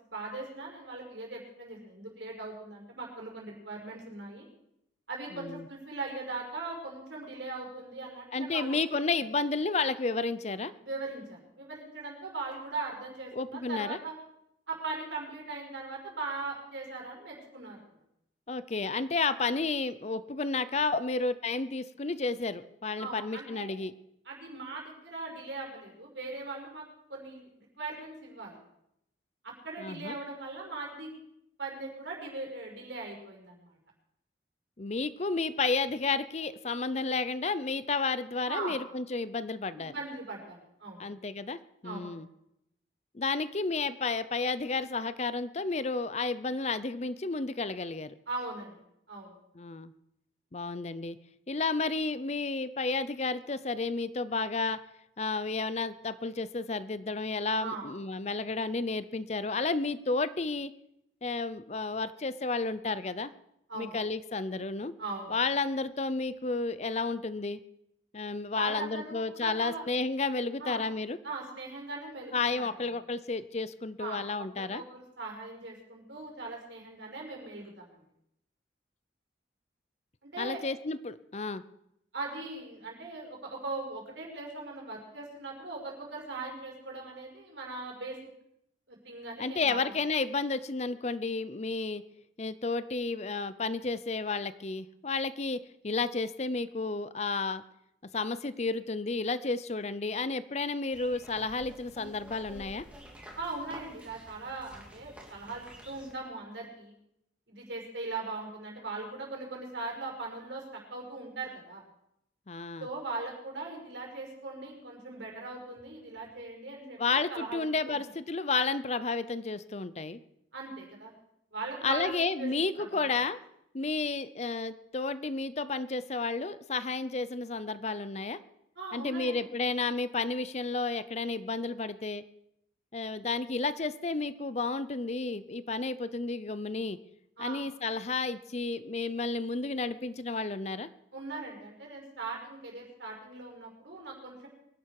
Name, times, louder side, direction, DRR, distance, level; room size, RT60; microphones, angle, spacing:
voice 1, 0.1-4.5 5.1-8.7 10.8-14.1 14.7-17.8 23.0-23.7 24.3-26.8 27.1-28.6 29.4-31.2 31.6-33.7 38.5-38.8 39.8-41.1 41.8-42.2 48.3-48.8 49.1-49.3 57.6-57.9 63.7-64.0 65.0-65.4 68.5-69.8 70.6-70.8 71.2-72.9 74.0-77.9 80.2-80.6 82.1-88.2 88.9-89.8 103.4-106.9 107.5-110.6 110.9-111.8 112.8-117.0 117.3-118.0 120.5-121.1 121.5-122.5 122.8-123.1 128.8-129.4 137.4-137.6 141.1-144.5, right 3 dB, 85° right, -1 dB, 5.3 m, -40 dB
voice 2, 5.3-5.6 8.3-10.7 13.4-14.0 18.5-23.9 29.8-30.1 34.8-39.9 41.0-42.3 43.1-48.1 49.6-49.9 50.5-51.2 51.5-54.8 55.2-60.7 61.2-63.3 63.8-64.9 65.3-67.6 68.1-71.2 72.3-74.8 80.4-81.6 89.4-92.0 92.4-97.6 98.1-102.8 112.5-112.9 117.0-120.2 121.8-123.4 123.7-128.4 128.9-132.2 132.9-137.0 137.4-140.9, left 3 dB, 40° left, 15 dB, 0.6 m, -32 dB
sound 1, 100.9-106.1, equal, 5° right, 2.6 m, -50 dB
23.5 x 11.5 x 4.8 m, 0.79 s
head